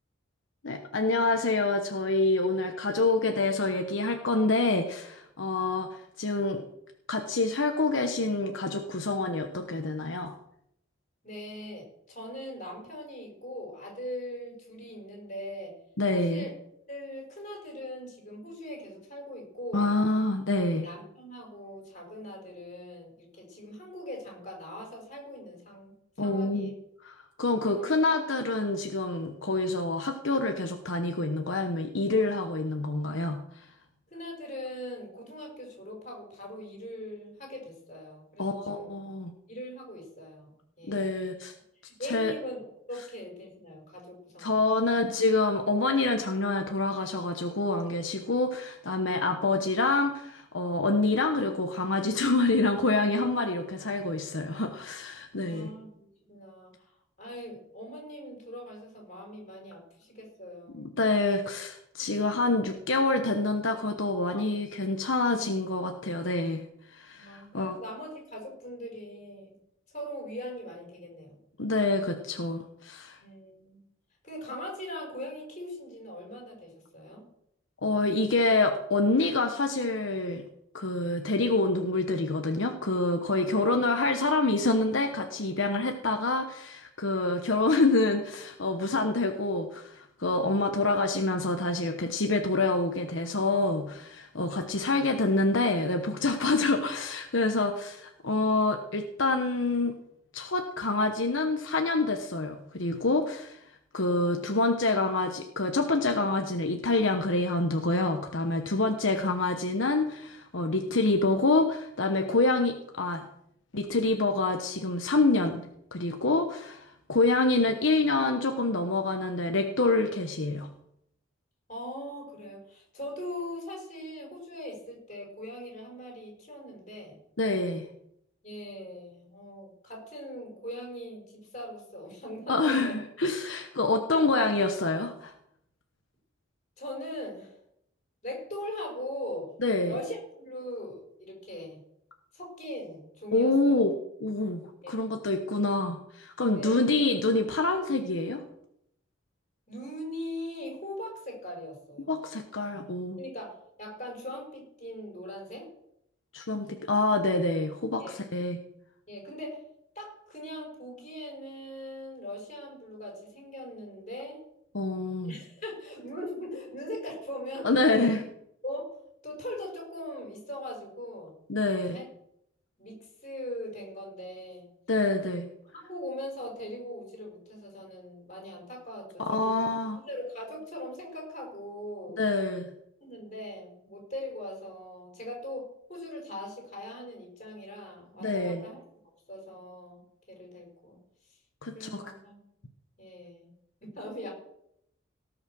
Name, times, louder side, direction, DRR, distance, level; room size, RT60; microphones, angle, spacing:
voice 1, 0.6-6.6 7.1-10.3 16.0-16.5 19.7-20.8 26.2-26.7 27.0-33.4 38.4-39.3 40.9-41.5 42.1-42.3 44.4-55.7 60.7-66.6 66.9-67.7 71.6-73.2 77.8-80.4 80.7-99.9 100.3-103.6 103.9-113.2 113.7-115.6 115.9-116.8 117.1-120.7 127.4-127.8 132.5-135.3 139.6-139.9 143.3-143.9 144.2-148.4 152.1-153.2 156.3-158.6 164.7-165.3 167.6-168.2 171.5-172.0 174.9-175.5 179.3-180.0 182.2-182.7 188.2-188.6 191.6-192.0, left 2 dB, 80° left, 5 dB, 1.1 m, -27 dB
voice 2, 11.2-15.7 16.1-16.5 16.9-19.9 20.7-26.7 27.7-28.0 34.1-38.9 39.5-41.1 41.9-44.8 55.4-56.9 57.2-61.0 62.0-62.1 64.3-64.4 65.3-65.6 67.2-69.5 69.9-71.4 73.2-73.8 74.2-77.2 83.5-83.8 94.7-94.9 104.0-104.5 121.7-127.2 128.4-133.0 134.1-134.3 136.8-137.5 138.2-139.5 139.9-141.8 142.3-143.8 144.8-145.0 146.5-146.9 149.7-152.2 153.2-155.7 158.0-158.2 159.1-159.6 160.0-164.4 165.3-167.7 168.0-168.1 168.6-168.9 169.2-171.3 171.7-172.0 172.8-174.7 175.7-179.6 179.9-182.2 183.0-188.8 189.3-190.0 190.3-191.0 191.3-191.4 191.7-192.4 193.0-193.5 193.8-194.3, left 1 dB, 40° left, 0 dB, 5.7 m, -40 dB
18.0 x 6.5 x 6.3 m, 0.75 s
head